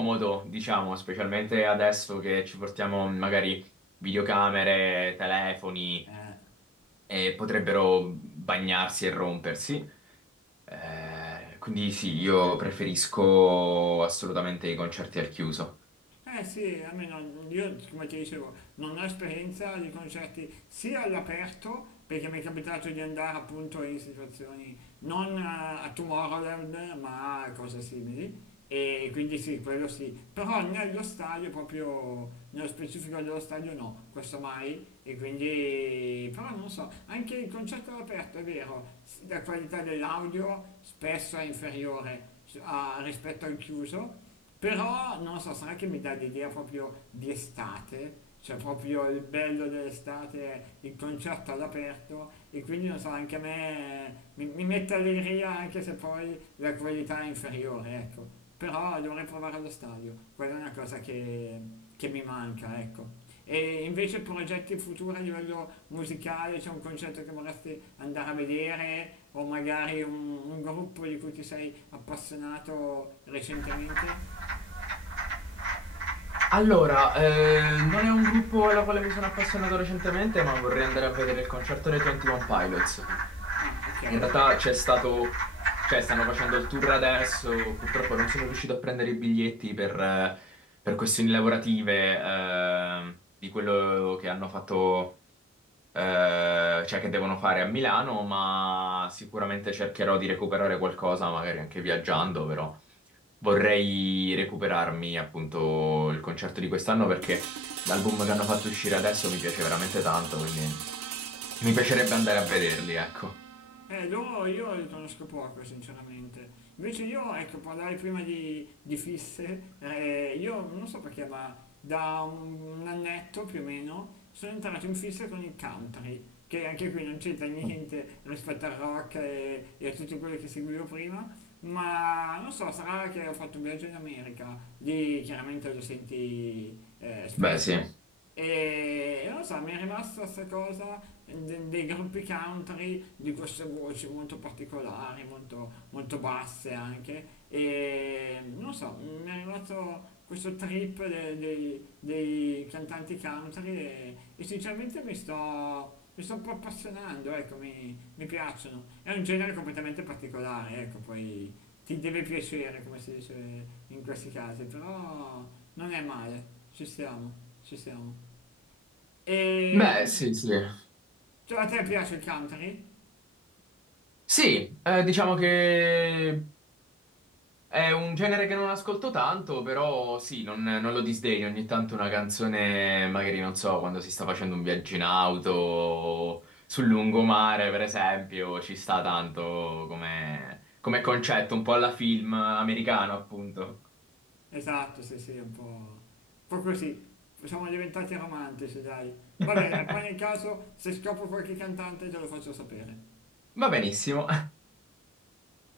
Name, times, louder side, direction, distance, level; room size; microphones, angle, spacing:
voice 1, 0.0-3.7 4.0-6.1 7.1-9.9 10.7-15.7 76.5-83.2 84.1-85.3 85.9-90.6 90.9-93.1 93.4-95.1 95.9-102.8 103.4-107.5 107.9-110.8 111.6-113.3 127.6-127.7 137.4-137.8 169.7-170.8 174.3-176.4 177.7-186.4 186.7-190.6 190.8-193.7 199.4-200.0 203.6-204.4, left 1 dB, 5° right, 0.4 m, -27 dB
voice 2, 6.1-6.4 16.3-44.3 44.6-74.4 83.6-84.3 113.9-137.9 138.4-168.3 169.3-170.3 171.5-173.0 194.5-196.0 196.5-197.1 197.4-203.1, left 4 dB, 85° left, 0.5 m, -35 dB
sound 1, 73.5-88.6, right 2 dB, 55° right, 1.0 m, -32 dB
sound 2, 107.2-117.1, right 9 dB, 75° right, 0.4 m, -38 dB
2.8 x 2.0 x 2.3 m
head